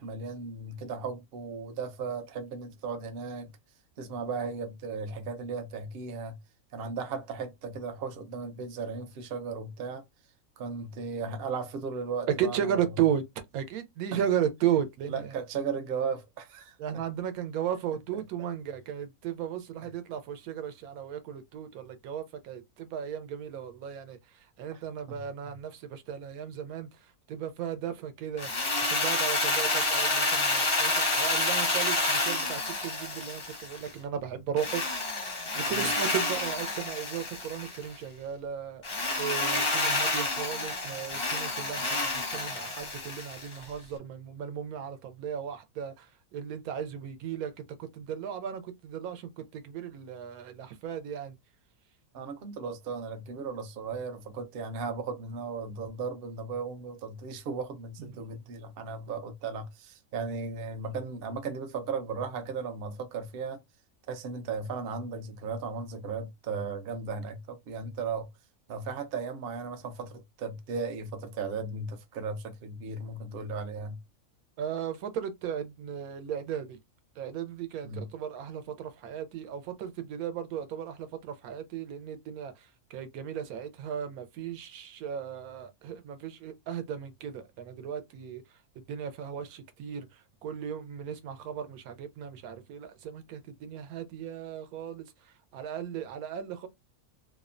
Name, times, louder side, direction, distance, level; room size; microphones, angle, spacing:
voice 1, 0.0-3.5 4.0-6.4 6.7-10.0 10.6-12.8 14.1-14.2 15.1-16.8 25.1-25.2 35.7-35.9 52.1-63.6 64.1-68.3 68.7-74.0 77.8-78.1, right 4 dB, 60° right, 0.6 m, -36 dB
voice 2, 12.4-13.2 13.5-15.4 16.8-35.2 35.5-38.8 39.2-51.4 58.1-58.2 74.6-76.8 77.2-88.4 88.9-96.7, right 9 dB, 80° right, 1.0 m, -35 dB
Drill, 28.4-33.9 34.6-37.9 38.8-43.6, left 2 dB, 35° left, 0.5 m, -29 dB
2.8 x 2.0 x 2.4 m
omnidirectional pair, 1.5 m